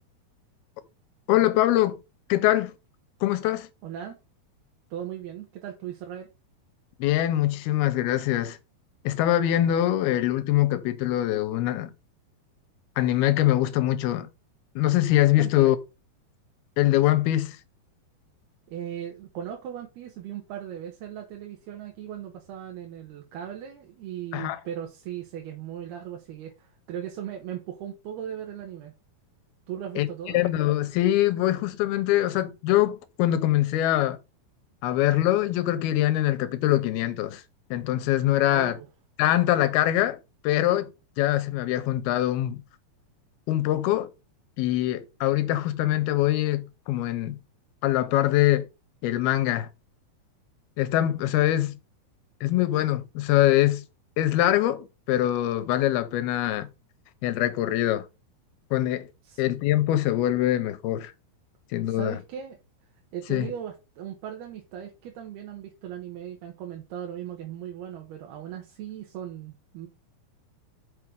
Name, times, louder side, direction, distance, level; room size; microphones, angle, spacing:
voice 1, 1.3-2.0 2.3-2.7 3.2-3.7 7.0-8.6 9.0-11.9 13.0-14.3 14.8-15.8 16.8-17.6 24.3-24.6 30.0-30.1 30.3-34.2 34.8-37.4 37.7-38.8 39.2-40.2 40.4-40.9 41.2-42.6 43.5-44.1 44.6-47.4 47.8-48.7 49.0-49.7 50.8-51.8 52.4-53.8 54.2-56.7 57.2-58.1 58.7-59.1 59.4-61.1 61.7-62.2 63.3-63.5, left 14 dB, 85° left, 2.7 m, -23 dB
voice 2, 3.8-4.2 4.9-6.3 15.4-15.7 18.7-28.9 29.7-30.4 38.5-38.9 59.2-59.4 61.9-62.6 63.1-69.9, right 10 dB, 90° right, 3.3 m, -38 dB
6.4 x 6.0 x 5.1 m
omnidirectional pair, 4.5 m